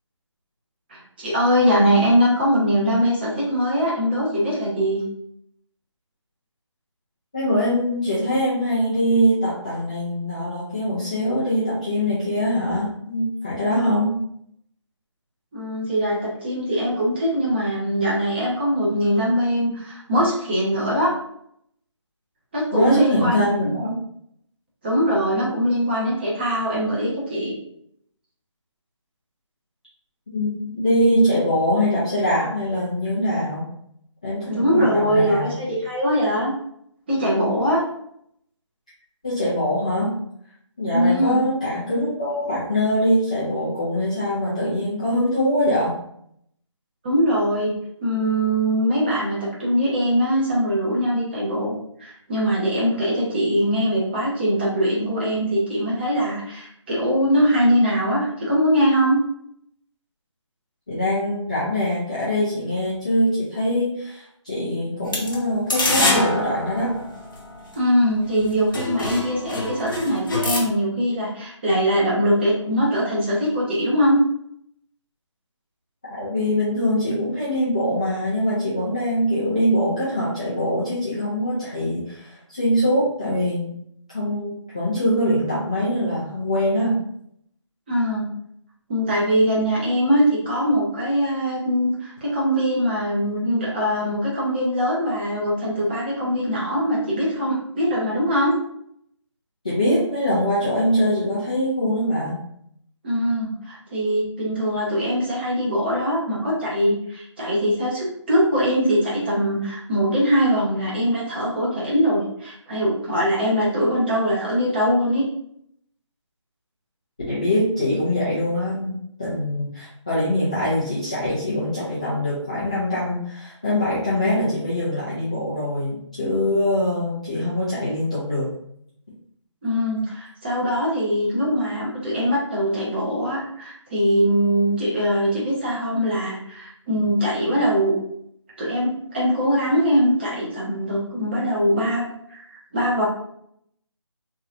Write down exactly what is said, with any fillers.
Chị ơi, dạo này em đang có một niềm đam mê sở thích mới á, em đố chị biết là gì? Mấy bữa em chị thấy em hay đi tập tành này nọ lọ kia một xíu, đi tập gym này kia hả? Phải cái đó không? Ừm, thì là tập gym thì em cũng thích nhưng mà dạo này em có một niềm đam mê mới xuất hiện nữa đó. Nó cũng Mới xuất liên hiện quan, thêm rồi đó. đúng rồi, nó cũng liên quan đến thể thao, em gợi ý cho chị. Ừ. Đi chạy bộ hay đạp xe đạp hay là như thế nào? Em thích Đúng hoạt động rồi, rồi nào? sao chị hay quá vậy? Đi chạy bộ á. Đi chạy bộ hả? Dạo này Ừm, có cạn cứng có partner đi chạy bộ cùng hay sao mà tự nhiên có hứng thú quá vậy? đúng rồi. Ừm, mấy bạn mà tập trung với em á, xong rồi rủ nhau đi chạy bộ. Nhưng mà để em kể cho chị nghe về quá trình tập luyện của em thì chị mới thấy là kiểu nó hay như nào á, chị có muốn nghe không? Chị đang rảnh nè, kể đây chị nghe chứ chị thấy chị cũng ờ, khá khá nhiều cái đoạn đó đó. Ừ, thì nhiều khi mà em chia sẻ về cái sở thích này của em mà nhiều khi là lại là động lực để nó trở thành sở thích của chị đúng không? Tại vì bình thường chị cũng hay đi bộ mà, nhưng mà chị vẫn đang kiểu đi bộ kết hợp chạy bộ chứ chị không có chạy xuyên suốt, tại vì không vẫn chưa có luyện tập mấy nên là không quen á. Ừ. Ừ, tại vì gần nhà em á thì có một cái ờ, cái công viên mà ờ, một cái công viên lớn và gộp thành từ ba cái công viên nhỏ mà chị biết không? Biết rồi mà đúng không? Chị biết mấy lần qua chỗ em chơi chị có thấy cái khu đó mà. Ừ, thì bình thường là tụi em sẽ hay đi bộ đó mà có chạy chạy thì theo sức trước của em thì chạy tầm một đến hai vòng là em đã thở hổn hển rồi, phải gọi là em là tuổi con trâu là thở như trâu luôn ý. Chị biết chị cũng vậy luôn á. Tình thời điểm hiện tại thì chị chạy chị vẫn chạy tầm được khoảng năm trăm đến bảy trăm mét là chị phải dừng lại đi bộ rồi chứ ờ, chị không có chạy liên tục được. Ừ. Sau đó thì lúc mà tụi em bắt đầu chạy bộ á thì chị, ờ, chị biết sao không là ừ, chạy bắt đầu tụi em em cố gắng em chạy tầm được bắt đầu ba ba vòng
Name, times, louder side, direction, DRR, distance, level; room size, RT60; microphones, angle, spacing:
voice 1, 0.9-5.0 15.5-21.1 22.5-23.7 24.8-27.5 34.5-36.5 37.1-37.8 40.9-41.4 47.0-47.7 48.0-59.2 67.7-74.2 87.9-88.3 88.9-98.5 103.0-115.2 129.6-138.0 138.6-143.0, equal, 20° right, -5 dB, 0.7 m, -22 dB
voice 2, 7.3-14.2 22.7-23.9 30.3-33.7 34.2-35.5 39.2-40.1 40.8-45.9 60.9-66.9 76.2-83.7 84.1-87.0 99.6-102.4 117.3-128.5, equal, 15° left, -11 dB, 0.4 m, -23 dB
sound 1, 65.1-67.7 68.4-68.5 68.7-70.6, left 2 dB, 40° left, 0.8 m, -25 dB
3.1 x 2.8 x 2.4 m, 0.70 s
figure-of-eight pair, 165°, 16 cm